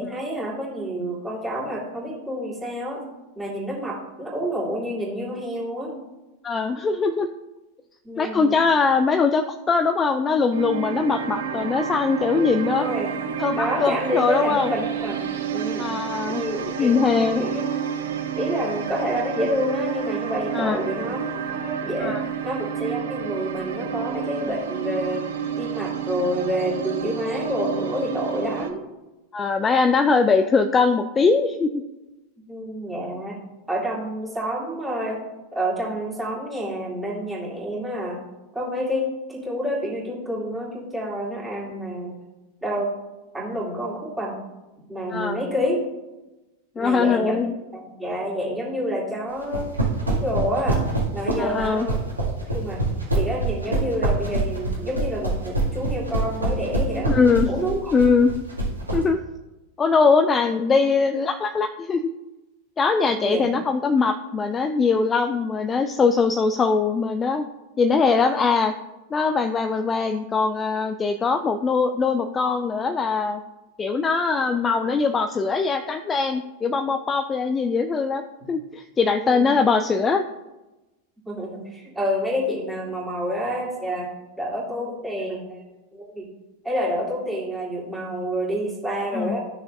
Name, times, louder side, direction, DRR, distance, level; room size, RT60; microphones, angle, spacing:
voice 1, 0.0-3.0 3.4-6.0 8.0-8.6 12.4-13.1 13.5-15.2 15.5-15.9 16.3-17.7 18.3-25.3 25.6-28.8 32.5-33.4 33.7-35.2 35.5-38.2 38.5-42.2 42.6-42.9 43.3-44.4 44.9-45.9 46.8-47.4 47.7-49.7 50.1-50.9 51.1-52.0 52.5-52.8 53.1-57.1 57.5-57.9 63.0-63.5 79.2-79.6 81.3-84.1 84.4-85.6 85.9-86.3 86.6-89.4, equal, 10° right, -5 dB, 2.6 m, -28 dB
voice 2, 6.4-7.3 8.2-12.9 13.4-14.7 15.8-16.4 16.8-17.4 20.5-20.8 22.0-22.2 29.3-31.7 45.1-45.4 46.8-47.6 51.4-51.9 57.1-57.5 57.9-58.3 58.9-59.2 59.8-62.1 62.8-67.4 67.8-68.7 69.1-73.4 73.8-78.2 78.5-80.2 89.1-89.4, left 4 dB, 20° left, 8 dB, 0.4 m, -21 dB
sound 1, 10.5-28.7, right 8 dB, 60° right, 0.8 m, -30 dB
Carpet Footsteps, 49.4-59.0, right 2 dB, 85° right, 2.1 m, -24 dB
12.5 x 6.3 x 2.5 m, 1.0 s
figure-of-eight pair, 90°, 0 cm